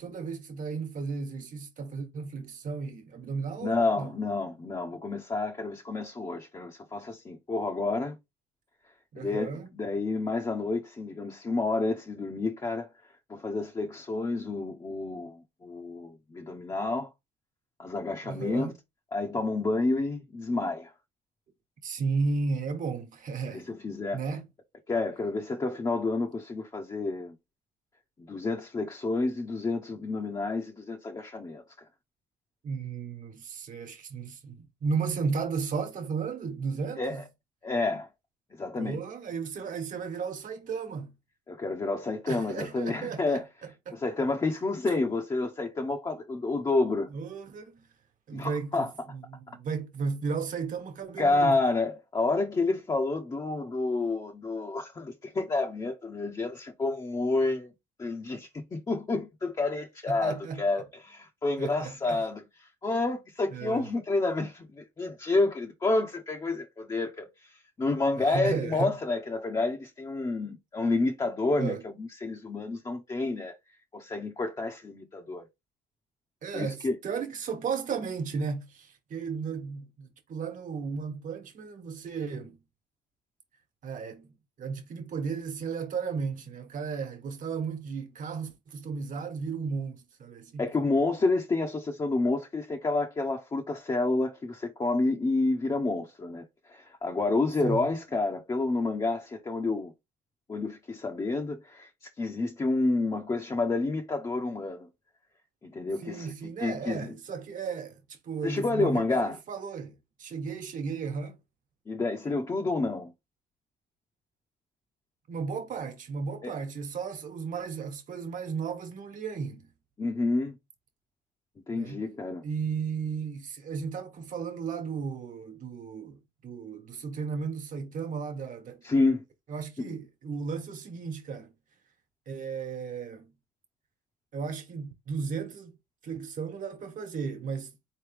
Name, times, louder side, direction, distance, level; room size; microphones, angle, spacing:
voice 1, 0.0-4.1 9.1-9.7 18.2-18.7 21.8-23.7 24.1-24.4 32.6-37.2 38.8-41.1 42.3-43.4 43.9-44.0 44.8-44.9 47.1-47.9 48.3-51.6 60.1-60.6 61.6-62.2 63.5-63.9 68.1-68.9 71.6-71.8 76.4-82.6 83.8-84.3 84.6-90.9 97.6-97.8 106.0-111.4 115.3-119.7 121.7-122.0 122.4-128.8 129.5-131.5 132.3-133.3 134.3-135.7 136.0-137.7, right 5 dB, 50° right, 1.3 m, -34 dB
voice 2, 3.6-8.2 9.2-12.9 13.3-17.1 17.8-18.7 19.1-20.9 23.5-24.2 24.9-27.3 28.2-31.6 37.0-37.2 37.6-38.1 38.5-39.0 41.5-43.4 43.9-47.1 48.3-48.9 51.2-57.7 58.0-62.4 62.8-73.5 73.9-75.5 76.5-77.0 90.6-99.9 100.5-101.9 102.2-104.9 105.6-106.3 106.6-107.1 108.4-109.4 111.9-113.1 116.4-116.5 120.0-120.6 121.7-122.4 128.8-129.2 129.8-129.9, left 3 dB, 20° left, 0.8 m, -29 dB
4.0 x 3.2 x 3.4 m
cardioid pair, 110°, 17 cm